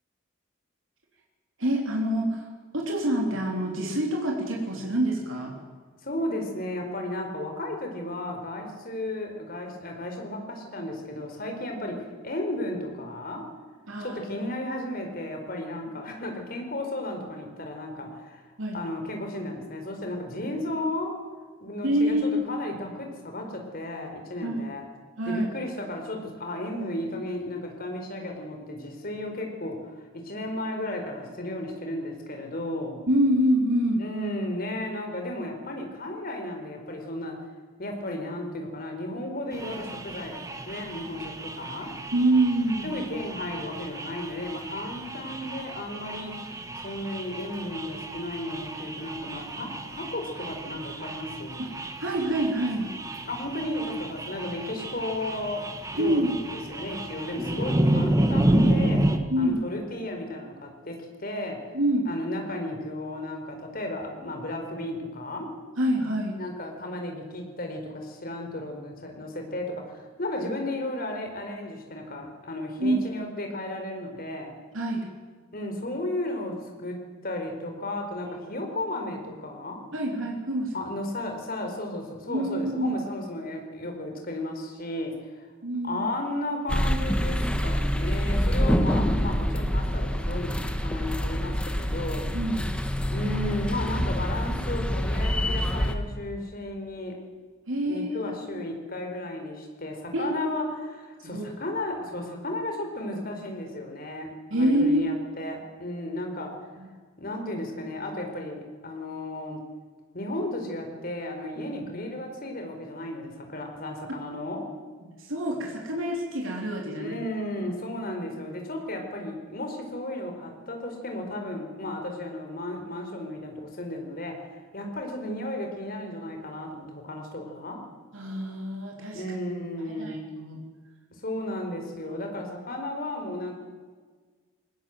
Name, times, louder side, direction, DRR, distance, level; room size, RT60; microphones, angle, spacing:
voice 1, 1.6-5.6 13.9-14.2 18.6-18.8 21.8-22.5 24.4-24.6 25.2-25.5 33.1-34.0 42.1-43.0 51.6-52.9 56.0-56.3 59.3-59.6 61.7-62.1 65.8-66.4 72.8-73.0 74.7-75.1 79.9-80.9 82.3-83.0 85.6-86.1 92.3-92.7 97.7-98.6 100.1-100.3 101.2-101.5 104.5-105.1 106.8-106.9 111.6-111.7 115.0-117.1 124.8-124.9 128.1-129.2 129.9-130.6 132.0-132.2, right 1 dB, 75° right, 0 dB, 3.6 m, -26 dB
voice 2, 6.0-11.9 12.2-13.4 14.0-18.5 18.7-21.2 21.6-24.8 25.2-33.0 34.0-37.4 37.8-41.9 42.8-46.3 46.8-51.7 53.2-55.6 55.9-56.3 56.7-59.0 59.4-61.6 62.1-65.5 66.3-74.6 75.5-77.0 77.2-79.8 80.7-85.5 85.8-92.3 93.1-97.1 97.8-106.5 107.2-109.6 110.1-114.7 116.9-127.8 129.1-130.2 131.2-133.5, left 1 dB, 45° left, 3 dB, 4.5 m, -34 dB
sound 1, 39.5-59.2, right 1 dB, 15° right, 1.5 m, -30 dB
sound 2, 86.7-95.9, equal, 5° left, 1.3 m, -26 dB
21.0 x 19.0 x 7.9 m, 1.5 s
head